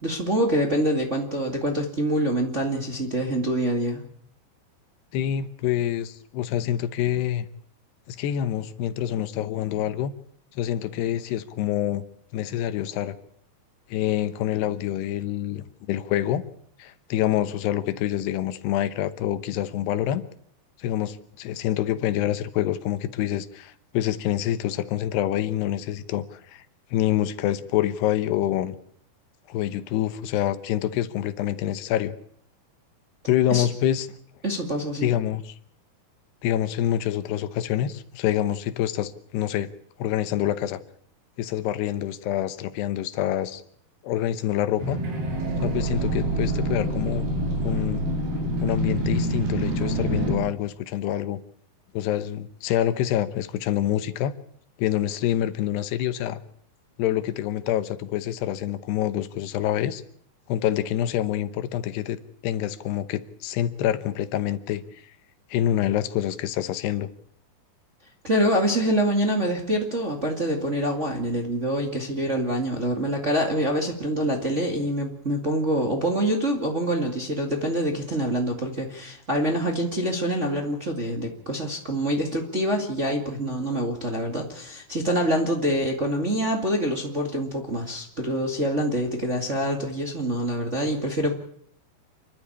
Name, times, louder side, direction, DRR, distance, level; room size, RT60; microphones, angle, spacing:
voice 1, 0.0-4.0 33.5-33.7 34.4-35.1 68.2-91.3, equal, 25° right, 2 dB, 1.6 m, -25 dB
voice 2, 5.1-7.5 8.1-10.1 10.5-12.0 12.3-13.2 13.9-16.4 16.8-20.2 20.8-26.6 26.9-28.8 29.5-32.1 33.3-34.1 35.0-35.5 36.4-39.7 40.0-40.8 41.4-43.6 44.0-45.0 45.6-47.3 47.6-48.1 48.6-51.4 51.9-54.3 54.8-56.4 57.0-60.0 60.5-62.2 62.4-65.0 65.5-67.1, left 12 dB, 85° left, 12 dB, 3.2 m, -26 dB
sound 1, 44.8-50.4, right 1 dB, 80° right, 7.0 m, -26 dB
29.0 x 12.0 x 8.6 m, 0.66 s
omnidirectional pair, 4.7 m